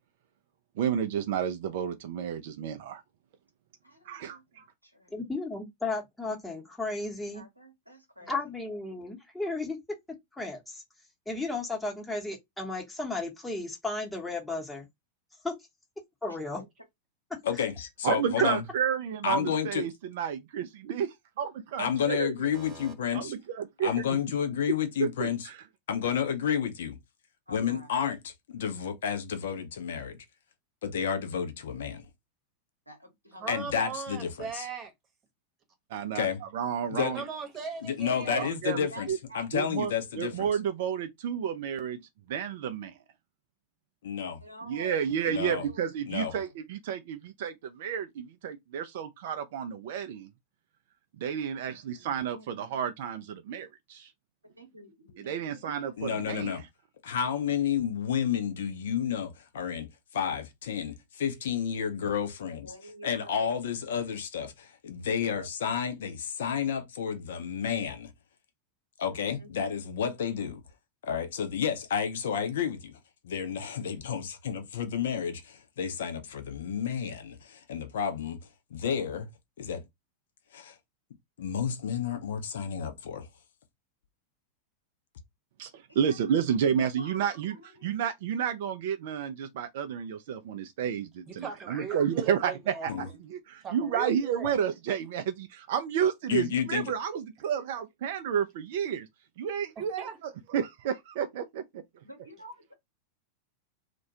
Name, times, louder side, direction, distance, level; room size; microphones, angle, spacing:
voice 1, 0.8-3.0 4.1-4.6 18.0-22.3 23.1-24.0 25.0-25.5 35.9-37.2 38.4-39.2 39.5-42.9 44.7-50.3 51.2-54.1 55.2-56.6 85.6-87.5 87.8-99.1 99.4-100.1 100.5-101.6, right 8 dB, 55° right, 0.3 m, -31 dB
voice 2, 3.8-5.3 7.1-8.5 16.3-16.7 27.5-27.9 32.9-33.7 38.2-40.0 40.3-40.6 44.4-45.9 46.2-46.5 52.3-52.5 54.4-55.6 62.6-64.0 65.3-65.5 69.0-69.5 85.9-86.4 86.9-87.9 102.0-102.7, equal, 90° right, 0.8 m, -49 dB
voice 3, 5.1-7.4 8.2-9.8 10.4-10.8 11.3-14.9 15.4-15.6 16.2-16.6, left 3 dB, 5° left, 0.9 m, -34 dB
voice 4, 17.4-18.6 19.2-19.9 21.8-23.3 23.8-25.5 25.9-27.0 27.5-30.2 30.8-32.1 33.5-34.7 36.1-36.4 36.9-37.1 37.8-39.1 39.3-40.5 44.0-44.4 45.3-45.7 46.1-46.3 56.0-56.6 57.0-62.7 63.0-68.1 69.0-70.6 71.0-73.0 73.2-78.4 78.7-79.3 79.6-79.8 80.5-80.8 81.4-83.3 92.9-93.1 96.3-96.9, left 8 dB, 60° left, 0.5 m, -31 dB
voice 5, 22.5-22.9 33.4-34.9 37.1-38.5 91.3-92.9 93.6-94.5 99.8-100.2, right 6 dB, 25° right, 0.9 m, -39 dB
2.3 x 2.1 x 2.7 m
figure-of-eight pair, 90°, 0 cm